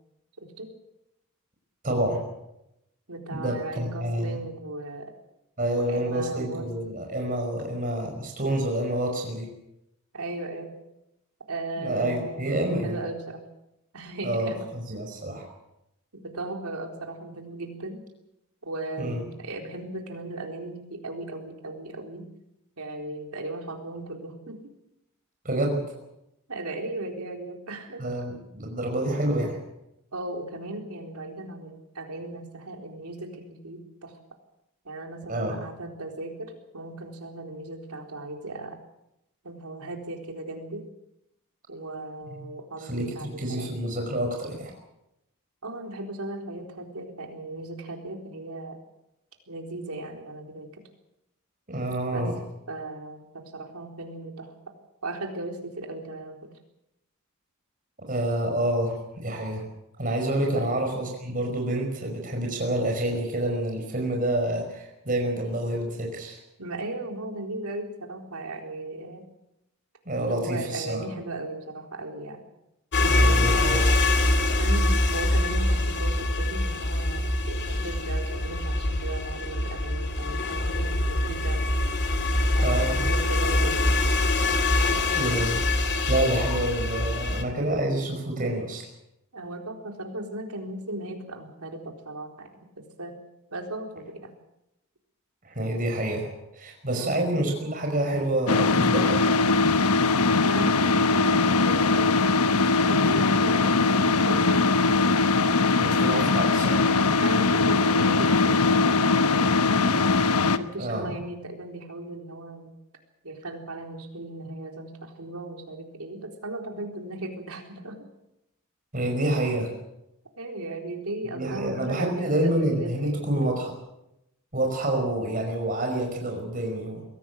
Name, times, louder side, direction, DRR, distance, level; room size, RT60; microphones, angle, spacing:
voice 1, 0.4-0.7 3.1-5.1 5.8-7.0 10.1-10.7 11.5-13.4 13.9-14.7 16.1-18.0 18.6-22.3 22.8-24.7 26.5-28.0 30.1-34.2 34.8-38.8 39.4-40.9 41.7-43.8 45.6-48.8 49.5-50.8 52.1-52.3 52.7-54.5 55.0-56.5 60.5-60.8 66.6-69.2 70.3-72.5 73.2-73.4 73.7-74.2 74.6-81.6 82.6-84.1 89.3-93.2 93.5-94.3 96.9-97.3 100.4-102.2 102.9-104.7 107.2-109.8 110.4-112.7 113.2-118.1 120.4-123.2, right 2 dB, 90° right, 3 dB, 4.1 m, -37 dB
voice 2, 1.8-2.2 3.3-4.4 5.6-9.5 11.8-13.0 14.2-15.5 19.0-19.2 25.4-25.9 28.0-29.6 35.3-35.5 42.3-42.5 42.8-44.7 51.7-52.4 58.0-59.7 60.0-66.4 70.0-71.0 73.0-73.8 82.6-83.0 85.1-85.6 86.1-88.9 95.4-99.2 105.7-106.9 110.8-111.1 118.9-119.7 121.3-123.8 124.5-127.0, right 1 dB, 40° right, 1 dB, 5.3 m, -28 dB
sound 1, 72.9-87.4, left 1 dB, 50° left, 2.5 m, -24 dB
sound 2, 98.5-110.6, left 3 dB, 85° left, 1.2 m, -21 dB
23.0 x 17.0 x 8.3 m, 0.86 s
head